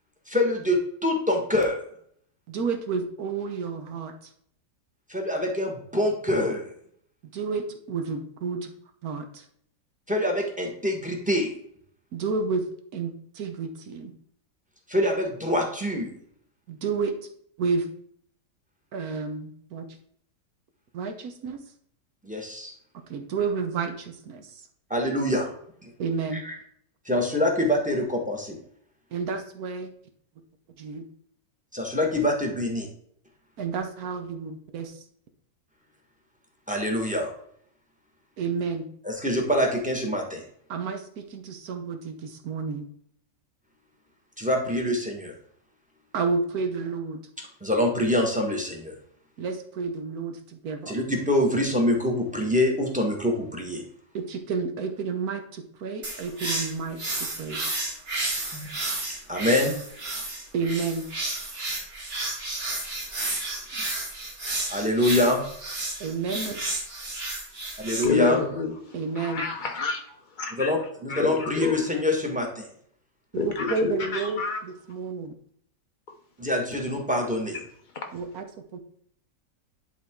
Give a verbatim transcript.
Fais-le de tout ton cœur. Do it with all your heart. Fais-le avec un bon cœur. Do it with a good heart. Fais-le avec intégrité. Do it with integrity. Fais-le avec droiture. Do it with um, what? Righteousness? Yes. Okay, do it with righteousness. Alléluia. Amen. C'est en cela qu'il va te récompenser. And that's where you. C'est en cela qu'il va te bénir. And that's how he will bless. Alléluia. Amen. Est-ce que je parle à quelqu'un ce matin? Am I speaking to somebody this morning? Tu vas prier le Seigneur. I will pray the Lord. Nous allons prier ensemble le Seigneur. Let's pray the Lord together. Celui qui peut ouvrir son micro pour prier, ouvre ton micro pour prier. If you can open a mic to pray, open a mic to pray. Amen. Amen. Alléluia. Amen. Alléluia. Amen. Nous allons, nous allons prier le Seigneur ce matin. We will pray the Lord this morning. Dis à Dieu de nous pardonner. We ask for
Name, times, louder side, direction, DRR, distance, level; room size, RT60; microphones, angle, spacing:
voice 1, 0.3-1.8 5.1-6.7 10.1-11.5 14.9-16.1 22.2-22.7 24.9-25.5 25.8-25.9 26.3-26.5 27.0-28.6 31.7-32.9 36.7-37.3 39.0-40.4 44.4-45.3 47.6-49.0 50.9-53.8 58.5-58.7 59.3-59.8 63.8-63.9 64.7-65.5 67.8-68.5 70.5-72.7 76.4-77.6, left 1 dB, 5° right, 1 dB, 1.1 m, -25 dB
voice 2, 2.5-4.2 7.3-8.7 9.0-9.4 12.1-14.1 16.7-17.2 17.6-17.9 18.9-19.9 20.9-21.6 23.1-24.6 26.0-26.4 29.1-29.9 30.8-31.1 33.6-35.0 38.4-38.9 40.7-42.9 46.1-47.2 49.4-51.0 54.1-57.6 60.5-61.1 66.0-66.6 68.9-69.5 73.3-75.3 78.1-78.8, right 4 dB, 60° right, 6 dB, 1.2 m, -30 dB
sound 1, 56.0-68.0, right 2 dB, 35° right, 1.7 m, -32 dB
voice 3, 68.0-68.7 69.2-70.0 70.4-70.7 71.1-71.7 73.4-73.9 74.4-74.6, left 5 dB, 80° left, 3 dB, 0.4 m, -27 dB
11.0 x 3.8 x 3.6 m, 0.65 s
omnidirectional pair, 2.0 m